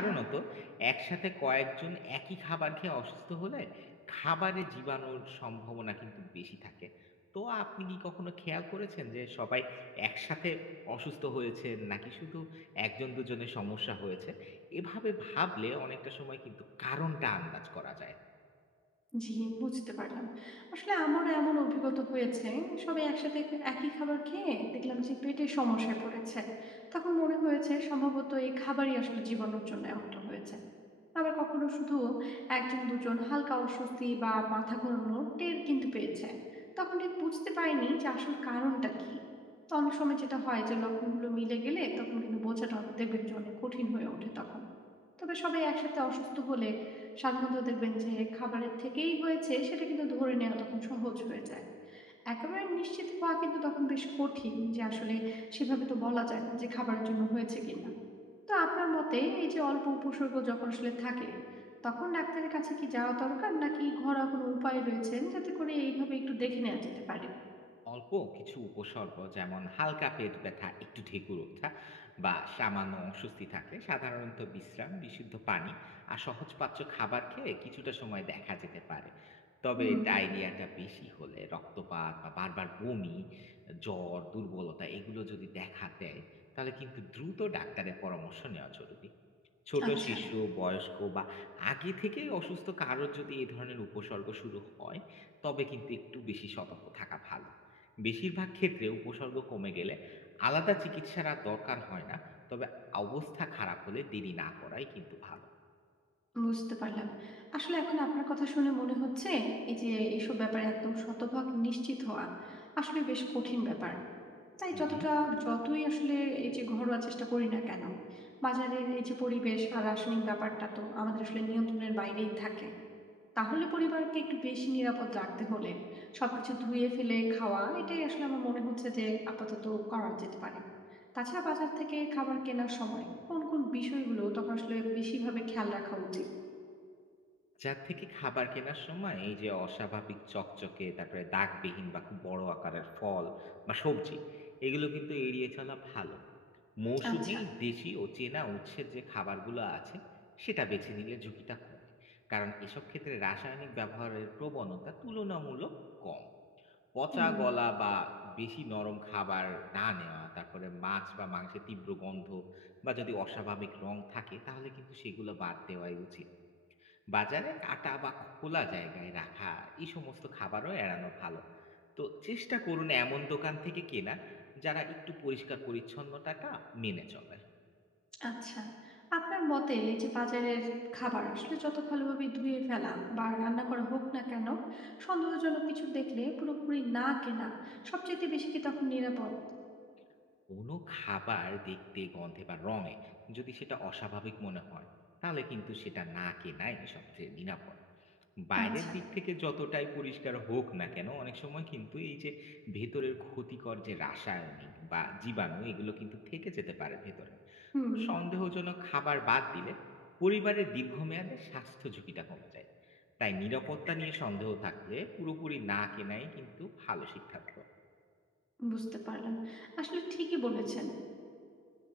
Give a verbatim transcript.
সাধারণত একসাথে কয়েকজন একই খাবার খেয়ে অসুস্থ হলে খাবারে জীবাণুর সম্ভাবনা কিন্তু বেশি থাকে। তো আপনি কি কখনো খেয়াল করেছেন যে সবাই একসাথে অসুস্থ হয়েছেন নাকি শুধু একজন দুজনের সমস্যা হয়েছে? এভাবে ভাবলে অনেকটা সময় কিন্তু কারণটা আন্দাজ করা যায়। জি, বুঝতে পারলাম। আসলে আমারও এমন অভিজ্ঞতা হয়েছে। সবাই একসাথে একই খাবার খেয়ে দেখলাম যে পেটের সমস্যায় পড়েছে। তখন মনে হয়েছে সম্ভবত এই খাবারই আসলে জীবাণুর জন্য এমনটা হয়েছে। আবার কখনো শুধু এক জন দুই জন হালকা অস্বস্তি বা মাথা ঘোরানোর টের কিন্তু পেয়েছে। তখন ঠিক বুঝতে পারিনি যে আসল কারণটা কি। তো অনেক সময় যেটা হয় যে লক্ষণগুলো মিলে গেলে তখন কিন্তু বোঝাটা দেখবেন যে অনেক কঠিন হয়ে ওঠে তখন। তবে সবাই একসাথে অসুস্থ হলে সাধারণত দেখবেন যে খাবারের থেকেই হয়েছে সেটা কিন্তু ধরে নেওয়া তখন সহজ হয়ে যায়। একেবারে নিশ্চিত হওয়া কিন্তু তখন বেশ কঠিন যে আসলে সেভাবে তো বলা যায় না যে খাবারের জন্য হয়েছে কিনা। তো আপনার মতে এই যে অল্প উপসর্গ যখন আসলে থাকে তখন ডাক্তারের কাছে কি যাওয়া দরকার নাকি ঘরোয়া কোনো উপায় রয়েছেন যাতে করে এইভাবে একটু দেখে নেওয়া যেতে পারে? অল্প কিছু উপসর্গ যেমন হালকা পেট ব্যথা, একটু ঢেকুর ওঠা বা সামান্য অস্বস্তি থাকলে সাধারণত বিশ্রাম, বিশুদ্ধ পানি আর সহজপাচ্য খাবার খেয়ে কিছুটা সময় দেখা যেতে পারে। তবে হুম। ডায়রিয়াটা বেশি হলে রক্তপাত বা বারবার বমি, জ্বর, দুর্বলতা এগুলো যদি দেখা দেয় তাহলে কিন্তু দ্রুত ডাক্তারের পরামর্শ নেওয়া জরুরি। ছোট আচ্ছা। শিশু, বয়স্ক বা আগে থেকেই অসুস্থ কারোর যদি এই ধরনের উপসর্গ শুরু হয়, তবে কিন্তু একটু বেশি সতর্ক থাকা ভালো। বেশিরভাগ ক্ষেত্রে উপসর্গ কমে গেলে আলাদা চিকিৎসার আর দরকার হয় না। তবে অবস্থা খারাপ হলে দেরি না করাই কিন্তু ভালো। বুঝতে পারলাম। আসলে এখন আপনার কথা শুনে মনে হচ্ছে এই যে এইসব ব্যাপারে একদম শতভাগ নিশ্চিত হওয়া আসলে বেশ কঠিন ব্যাপার। তাই হুম, হুম। যতটা যতই আসলে এই যে ঘরোয়া চেষ্টা করি না কেন, বাজারের এই যে পরিবেশ আর রাসায়নিক ব্যাপারটা তো আমাদের আসলে নিয়ন্ত্রণের বাইরেই থাকে। তাহলে পরিবারকে একটু বেশি নিরাপদ রাখতে হলে সবকিছু ধুয়ে ফেলে খাওয়া এটাই আসলে আমার মনে হচ্ছে যে আপাতত করা যেতে পারে। তাছাড়া বাজার থেকে খাবার কেনার সময় কোন কোন বিষয়গুলো তখন আসলে বেশিভাবে খেয়াল রাখা উচিত? যার থেকে খাবার কেনার সময় এই যে অস্বাভাবিক চকচকে, তারপরে দাগবিহীন বা খুব বড় আকারের ফল বা সবজি, এগুলো কিন্তু এড়িয়ে চলা ভালো। মৌসুমী, আচ্ছা। দেশি ও চেনা উৎসের যে খাবারগুলো আছে, সেটা বেছে নিলে ঝুঁকিটা কমে। কারণ এসব ক্ষেত্রে রাসায়নিক ব্যবহারের প্রবণতা তুলনামূলক কম। পচা হুম। গলা বা বেশি নরম খাবার না নেওয়া, তারপরে মাছ বা মাংসের তীব্র গন্ধ বা যদি অস্বাভাবিক রং থাকে, তাহলে কিন্তু সেগুলো বাদ দেওয়াই উচিত। বাজারে কাটা বা খোলা জায়গায় রাখা এই সমস্ত খাবারও এড়ানো ভালো। তো চেষ্টা করুন এমন দোকান থেকে কেনা যারা একটু পরিষ্কার পরিচ্ছন্নতাটা মেনে চলে। আচ্ছা, আপনার মতে এই যে বাজারের খাবার আসলে যত ভালোভাবে ধুয়ে ফেলা বা রান্না করা হোক না কেন, সন্দেহজনক কিছু দেখলে পুরোপুরি না কেনা সবচেয়ে বেশি কি তখন নিরাপদ? কোনো খাবার দেখতে, গন্ধে বা রঙে যদি সেটা অস্বাভাবিক মনে হয়, তাহলে কিন্তু সেটা না কেনাই সবচেয়ে নিরাপদ। বাইরের আচ্ছা। দিক থেকে যতটাই পরিষ্কার হোক না কেন, অনেক সময় কিন্তু এই যে ভেতরের ক্ষতিকর যে রাসায়নিক বা জীবাণু, এগুলো কিন্তু থেকে যেতে পারে ভেতরে। তো হুম। সন্দেহজনক খাবার বাদ দিলে পরিবারের দীর্ঘমেয়াদে স্বাস্থ্য ঝুঁকিটা কমে যায়। তাই নিরাপত্তা নিয়ে সন্দেহ থাকলে পুরোপুরি না কেনাই কিন্তু ভালো সিদ্ধান্ত। বুঝতে পারলাম। আসলে ঠিকই বলেছেন।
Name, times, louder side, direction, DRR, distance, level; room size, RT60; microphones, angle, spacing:
voice 1, 0.0-6.9 7.3-18.1 67.8-86.2 86.6-89.0 89.7-102.2 102.5-105.4 114.7-115.1 137.6-146.2 146.8-150.0 150.4-155.7 156.0-156.2 156.9-166.2 166.8-171.4 172.0-177.4 190.5-194.8 195.2-197.6 198.4-209.8 210.2-212.6 212.9-217.4, left 3 dB, 35° left, 9 dB, 0.6 m, -38 dB
voice 2, 19.1-30.6 31.1-39.2 39.7-44.7 45.2-51.7 51.9-57.9 58.5-61.4 61.8-67.3 79.8-80.1 89.8-90.2 106.3-114.0 114.6-122.7 123.4-130.6 131.1-136.3 147.0-147.4 157.1-157.5 178.2-189.3 198.5-199.0 207.7-208.1 218.6-220.9, equal, 5° left, -1 dB, 2.1 m, -34 dB
19.0 x 6.8 x 9.4 m, 2.2 s
head